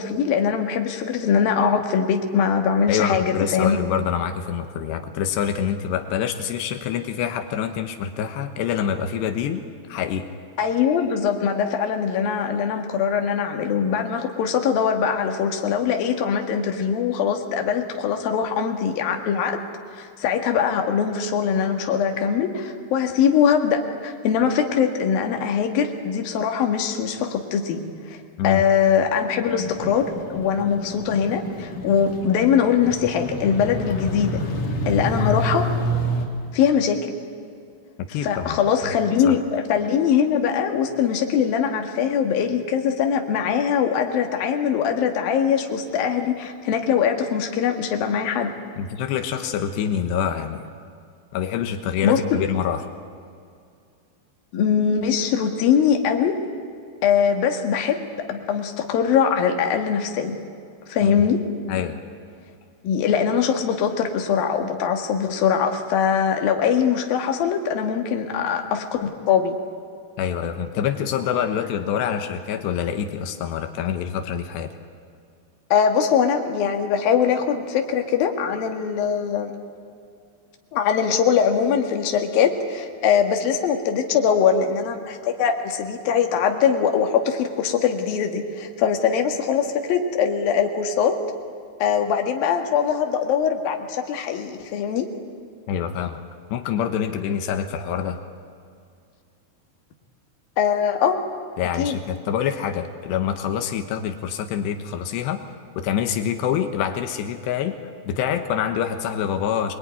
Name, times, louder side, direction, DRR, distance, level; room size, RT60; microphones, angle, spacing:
voice 1, 0.0-3.8 10.6-19.6 19.9-27.8 28.1-28.2 28.4-34.4 34.9-35.7 36.5-37.1 38.2-48.5 52.0-52.4 54.5-56.4 57.0-60.4 60.9-61.5 62.8-69.6 75.7-79.5 80.7-91.1 91.8-95.1 100.6-101.2 101.8-102.0, left 7 dB, 65° left, 4 dB, 3.5 m, -22 dB
voice 2, 2.9-9.6 9.9-10.3 28.4-28.6 38.1-38.6 39.3-39.4 48.8-50.7 51.3-52.8 61.0-61.3 61.7-62.0 70.2-74.7 95.7-96.2 96.5-98.2 101.6-105.4 105.8-107.8 108.1-109.7, left 8 dB, 85° left, 7 dB, 3.3 m, -26 dB
sound 1, 29.4-36.3, equal, 45° left, 3.5 m, -28 dB
25.5 x 22.0 x 9.8 m, 2.3 s
omnidirectional pair, 4.8 m